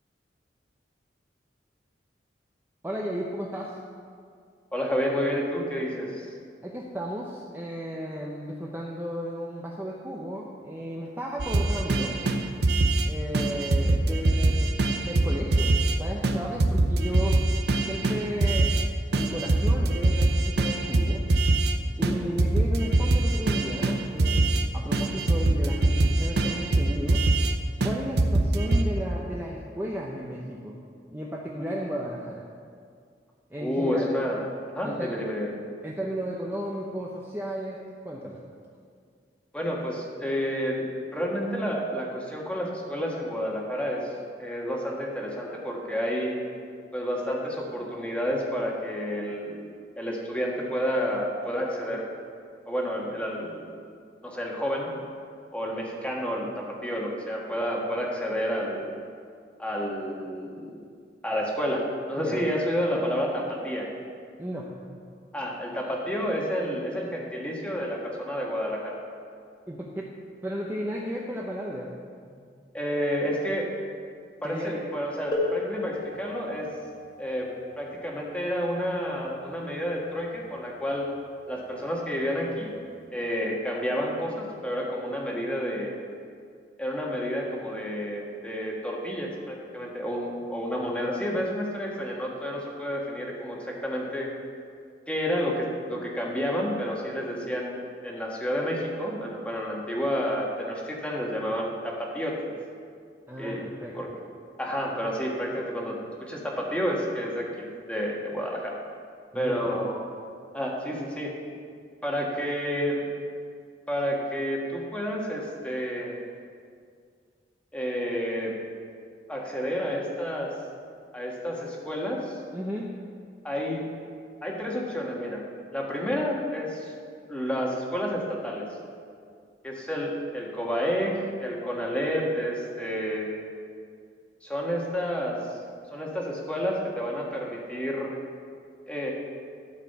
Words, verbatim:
Hola Yair, ¿cómo estás? Hola Javier, muy bien, ¿y tú qué dices? Aquí estamos eh, disfrutando de un vaso de jugo. Eh, me estaba acordando eh, del, del colegio, ¿sabes? ¿Sabes? Porque yo siempre mi corazón es la música de jugo. Y me quedé pensando el otro día, eh, a propósito de las conversaciones que hemos tenido, ¿cuál es la situación de, la, de las escuelas en México? Y en particular en Guadalajara. En Uh, es general, una... en, Ajá, dime, dime, ter- dime. en términos económicos, sociales, cuéntame. Bueno, pues eh, realmente la, la cuestión con las escuelas en Guadalajara es, es bastante interesante porque hay pues bastantes oportunidades para que el, el estudiante pueda, pueda acceder, o bueno, el, el- no sé, el joven o el mexicano, el tapatío, lo que sea, pueda, pueda acceder al, al, a la escuela. No sé si ¿Ya? has oído la palabra tapatía. No. Ah, el tapatío es el, es el gentilicio de la persona de Guadalajara. ¿Y por qué? Pero no tiene nada que ver con la palabra. Eh, es que parece, Eh, bueno, o sea, prácticamente para explicarlo, es eh, prácticamente era una, una medida de trueque con la cual las personas que vivían aquí eh, cambiaban cosas, pero era como una medida de, era una medida como de, de tortillas prácticamente, o, un- o una moneda. Sí, es una historia extraña, ¿no? Todavía no se puede definir como exactamente qué era lo que, lo que cambiaban, pero sí les decían en la Ciudad de México, en, bueno, en la antigua Tenochtitlan les llamaban tapatiotes, ah, que, perfecto. porque, ajá, pero sí, prácticamente cuando escuchas tapatío es que es de aquí, de, de Guadalajara. Ya. Pero, ah, sí, sí, sí, para que, para que tú puedas, este, eh, acceder a estas, a estas escuelas, Ujú. hay, hay tres opciones, mira. La primera es las escuelas estatales, que es el, el COBAEG, el CONALEP, este, son estas, son estas escuelas que te van a permitir, eh,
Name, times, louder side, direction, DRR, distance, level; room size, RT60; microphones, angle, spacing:
voice 1, 2.8-3.8 6.6-12.2 13.0-17.4 17.8-18.7 19.1-21.3 22.0-24.4 24.7-27.2 27.8-30.8 31.1-32.4 33.5-34.1 34.8-35.1 35.8-38.4 62.2-62.5 64.4-65.0 69.7-70.2 70.4-71.9 72.2-72.4 74.4-74.8 103.3-103.9 109.3-109.7 122.5-122.9, equal, 10° right, -3 dB, 0.7 m, -34 dB
voice 2, 4.7-6.3 33.6-34.4 34.7-35.5 39.5-44.0 44.4-46.4 46.9-49.6 50.0-52.0 52.6-53.7 54.2-54.9 55.5-58.9 59.6-60.8 61.2-63.9 65.3-69.0 72.7-73.7 74.4-76.7 77.2-77.5 77.8-81.1 81.5-82.7 83.1-85.9 86.8-94.3 95.1-97.8 98.0-102.5 103.4-103.7 103.9-104.1 104.6-108.8 109.3-110.0 110.5-111.3 112.0-113.0 113.9-116.2 117.7-118.5 119.3-120.5 121.1-122.3 123.4-123.8 124.4-125.4 125.7-126.9 127.3-128.6 129.6-133.3 134.4-135.4 135.9-138.1 138.9-139.1, equal, 5° left, -2 dB, 1.5 m, -30 dB
sound 1, 11.4-13.1 13.3-16.0 16.2-16.3 16.6-18.8 19.1-21.7 22.0-22.1 22.4-24.6 24.9-27.5 27.8-27.9 28.2-28.8, right 2 dB, 65° right, 0.7 m, -23 dB
sound 2, 75.3-80.7 81.8-81.9 82.7-82.9, left 2 dB, 25° left, 2.1 m, -36 dB
12.5 x 4.9 x 6.8 m, 2.1 s
head